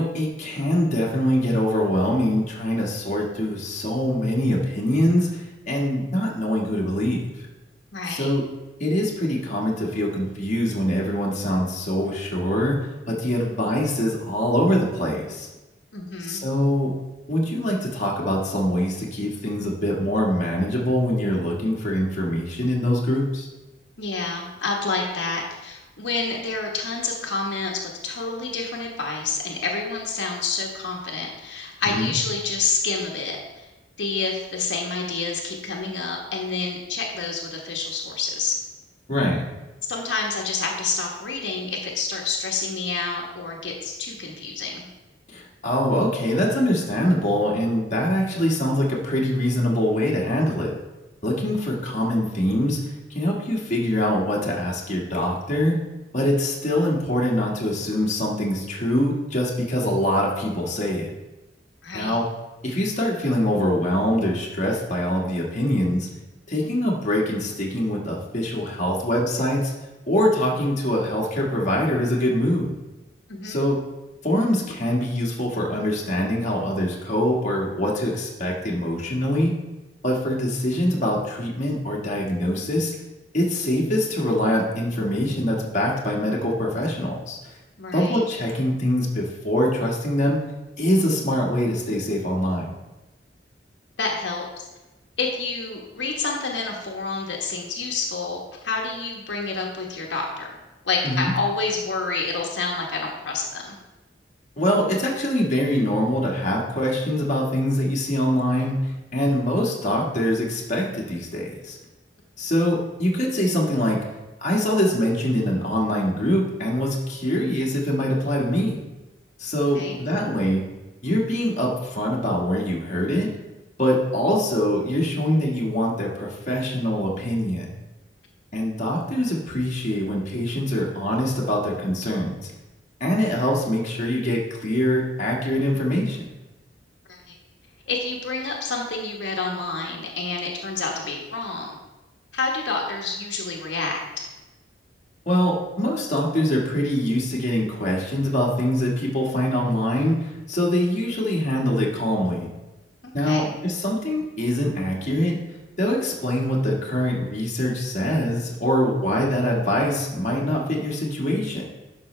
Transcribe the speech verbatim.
It can definitely get overwhelming trying to sort through so many opinions and not knowing who to believe. Right. So, it is pretty common to feel confused when everyone sounds so sure, but the advice is all over the place. Hmm. So, would you like to talk about some ways to keep things a bit more manageable when you're looking for information in those groups? Yeah, I'd like that. When there are tons of comments with totally different advice and everyone sounds so confident, I Hmm. usually just skim a bit, see if the same ideas keep coming up, and then check those with official sources. Right. Sometimes I just have to stop reading if it starts stressing me out or gets too confusing. Oh, okay, that's understandable, and that actually sounds like a pretty reasonable way to handle it. Looking for common themes can help you figure out what to ask your doctor, but it's still important not to assume something's true just because a lot of people say it. Right. Now, if you start feeling overwhelmed or stressed by all of the opinions, taking a break and sticking with official health websites or talking to a healthcare provider is a good move. Hmm. So, forums can be useful for understanding how others cope or what to expect emotionally, but for decisions about treatment or diagnosis, it's safest to rely on information that's backed by medical professionals. Double Right. checking things before trusting them is a smart way to stay safe online. That helps. If you read something in a forum that seems useful, how do you bring it up with your doctor? Like, I Mhm. always worry it'll sound like I don't trust them. Well, it's actually very normal to have questions about things that you see online, and most doctors expect it these days. So you could say something like, I saw this mentioned in an online group and was curious if it might apply to me. So Okay. that way, you're being upfront about where you heard it, but also you're showing that you want their professional opinion. And doctors appreciate when patients are honest about their concerns, and it helps make sure you get clear, accurate information. Right. If you bring up something you read online and it turns out to be wrong, how do doctors usually react? Well, most doctors are pretty used to getting questions about things that people find online, so they usually handle it calmly. Now, Okay. if something isn't accurate, they'll explain what the current research says or why that advice might not fit your situation.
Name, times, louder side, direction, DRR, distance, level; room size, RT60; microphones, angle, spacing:
voice 1, 0.0-7.2 8.1-8.4 8.8-12.8 13.1-15.5 16.2-16.9 17.3-23.5 31.9-32.1 39.1-39.4 45.3-50.7 51.2-55.8 56.1-61.1 61.9-62.3 62.6-66.1 66.5-69.7 70.1-72.7 73.4-73.8 74.2-79.5 80.0-82.9 83.3-87.4 87.9-90.4 90.8-92.7 101.0-101.3 104.6-111.8 112.4-114.0 114.4-118.8 119.4-120.7 121.0-123.3 123.8-127.7 128.5-132.4 133.0-136.2 145.3-152.5 153.1-155.4 155.8-161.6, left 1 dB, 45° left, -3 dB, 1.7 m, -23 dB
voice 2, 7.9-8.3 15.9-16.4 24.0-33.7 34.0-38.6 39.9-44.8 61.8-62.2 73.3-73.6 87.8-88.2 94.0-94.4 95.2-98.4 98.6-100.5 100.8-103.8 119.7-120.0 137.1-137.3 137.9-141.8 142.3-144.3 153.0-153.5, left 4 dB, 90° left, 0 dB, 1.3 m, -28 dB
11.0 x 5.6 x 3.3 m, 1.1 s
head